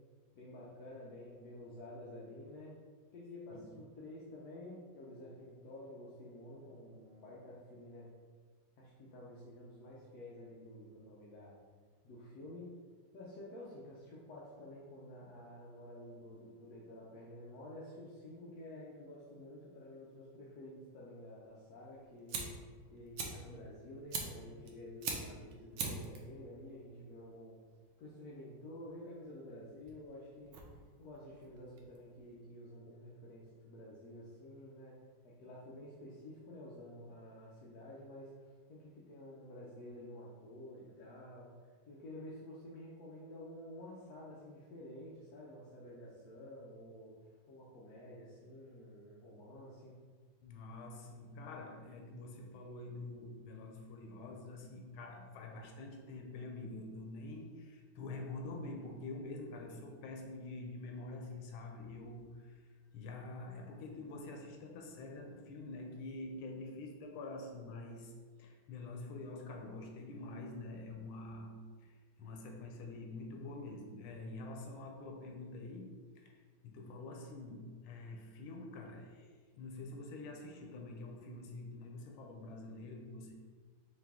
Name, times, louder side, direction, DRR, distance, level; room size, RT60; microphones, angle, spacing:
voice 1, 0.3-2.8 3.1-8.1 8.8-11.6 12.0-12.7 13.1-22.6 22.9-27.6 28.0-30.6 31.0-34.9 35.2-50.0, left 1 dB, 65° left, -5 dB, 1.0 m, -51 dB
Fire, 21.9-32.3, right 4 dB, 70° right, 1.3 m, -45 dB
voice 2, 50.4-68.1 68.4-83.3, left 2 dB, 90° left, 2 dB, 1.5 m, -47 dB
4.7 x 3.2 x 3.5 m, 1.6 s
omnidirectional pair, 2.2 m